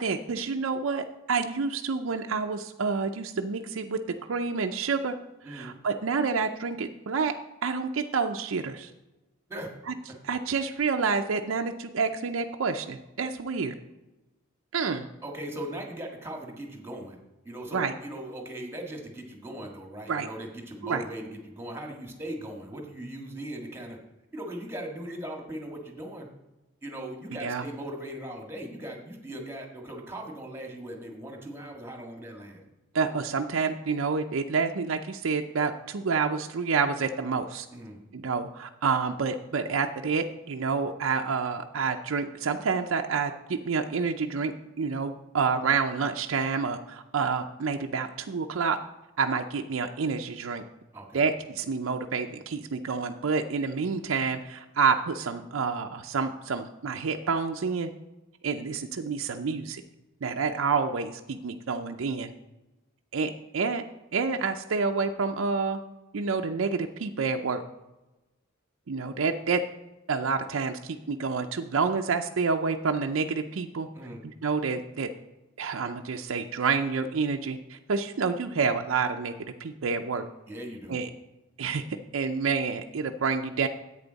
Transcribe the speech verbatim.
that, 'cause you know what? I used to when I was, uh used to mix it with the cream and sugar, Mhm. but now that I drink it black, I don't get those jitters. I j I just realized that now that you asked me that question. That's weird. Mm. Okay, so now you got the coffee to get you going, you know, so, Right. you know, okay, that's just to get you going though, right? You Right. know, to get you Right. motivated, get you going. How do you stay going? What do you use then to kinda you know, 'cause you gotta do it all depending on what you're doing. You know, you gotta stay Yeah. motivated all day. You got you still got you know, 'cause the coffee gonna last you, what, maybe one or two hours, or how long that last? Uh, or sometimes, you know, it it lasts me, like you said, 'bout two hours, three hours at the most, Mm. you know? Um, but but after that, you know, I, uh, I drink sometimes I I get me a energy drink, you know, uh, around lunchtime or, uh, maybe 'bout two o'clock, I might get me a energy drink. Okay. That keeps me motivated, it keeps me going, but in the meantime, I put some, uh, some some my headphones in and listen to me some music. Now that always keep me going then. And and and I stay away from, uh, you know, the negative people at work. You know, that that a lotta times keep me going too. Long as I stay away from the negative people, you Mm. know, that that Imma just say drain your energy, 'cause you know you have a lot of negative people at work, Yeah, you do. and and man, it'll bring you down.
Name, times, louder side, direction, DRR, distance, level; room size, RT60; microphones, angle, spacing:
voice 1, 0.0-4.0 4.3-5.1 5.4-7.3 7.6-8.9 9.9-10.0 10.2-13.7 14.7-15.1 17.7-17.9 20.1-20.3 20.8-21.0 27.3-27.6 32.9-37.7 38.1-48.8 49.2-50.6 51.1-57.9 58.4-59.8 60.2-62.3 63.1-63.8 64.1-65.8 66.1-67.6 68.9-69.6 70.1-73.9 74.4-75.1 75.6-79.3 79.6-80.3 80.9-81.1 81.6-81.8 82.1-83.7, right 5 dB, 80° right, 4 dB, 0.5 m, -28 dB
voice 2, 5.4-5.7 9.5-9.7 15.2-17.2 17.4-24.0 24.3-26.3 26.8-32.6 37.7-38.0 50.9-51.3 73.9-74.2 80.5-81.0, right 1 dB, 10° right, 1 dB, 1.7 m, -39 dB
10.5 x 8.3 x 4.0 m, 1.0 s
head